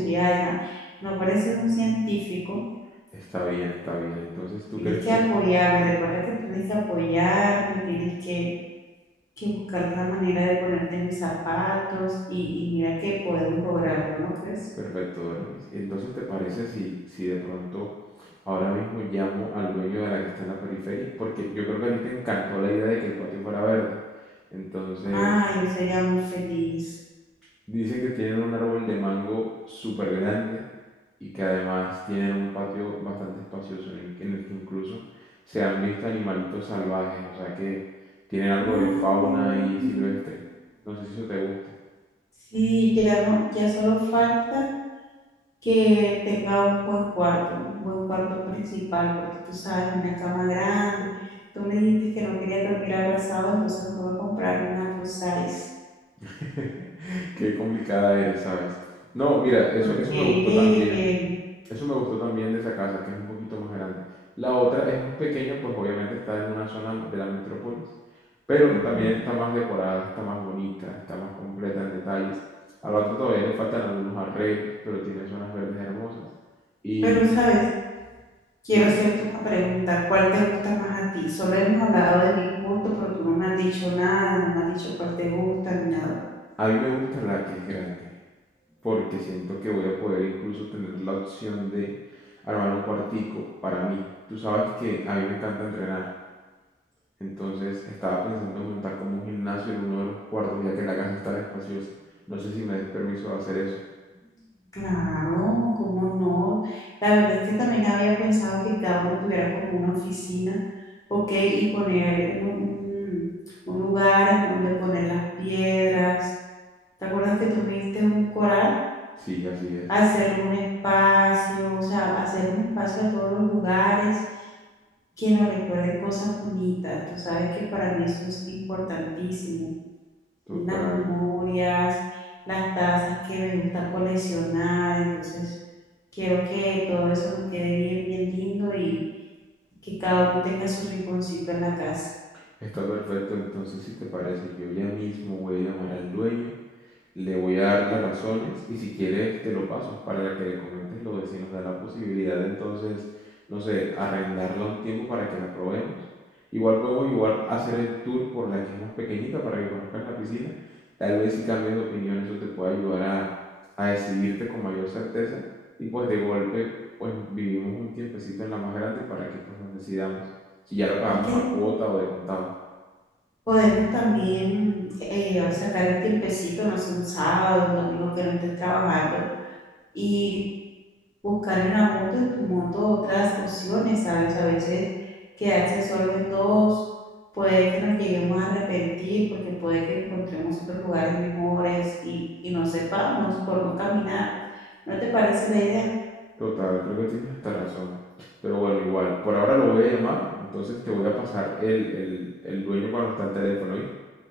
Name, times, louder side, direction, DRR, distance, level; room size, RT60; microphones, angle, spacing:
voice 1, 0.0-2.6 4.8-6.2 6.4-8.5 9.4-14.5 25.1-26.9 38.6-40.0 42.5-44.7 45.6-51.1 51.5-55.6 60.1-61.3 68.7-69.1 77.0-77.6 78.6-86.2 104.7-110.6 111.1-113.3 113.7-116.3 117.0-118.7 119.9-124.1 125.2-127.4 127.7-129.7 130.5-132.2 132.5-135.5 136.2-139.0 140.0-142.0 171.3-171.5 173.5-179.2 179.9-180.4 181.2-184.8 185.4-186.8 187.4-194.3 194.9-195.9, equal, 20° left, -7 dB, 0.8 m, -24 dB
voice 2, 3.1-5.2 14.8-17.9 18.2-24.0 24.5-25.3 27.7-30.6 31.2-37.8 38.3-40.4 40.9-41.6 56.2-58.7 59.1-61.0 61.7-64.0 64.4-67.8 68.5-72.4 72.8-76.3 76.8-77.2 78.7-78.9 86.6-88.1 88.8-96.1 97.2-101.9 102.3-103.7 119.2-119.9 130.5-131.1 142.6-146.5 147.2-156.0 156.5-160.5 161.0-163.3 163.8-165.4 165.8-166.7 167.0-170.3 170.7-172.5 196.4-203.9, equal, ahead, -9 dB, 0.3 m, -28 dB
3.1 x 2.2 x 3.1 m, 1.3 s
head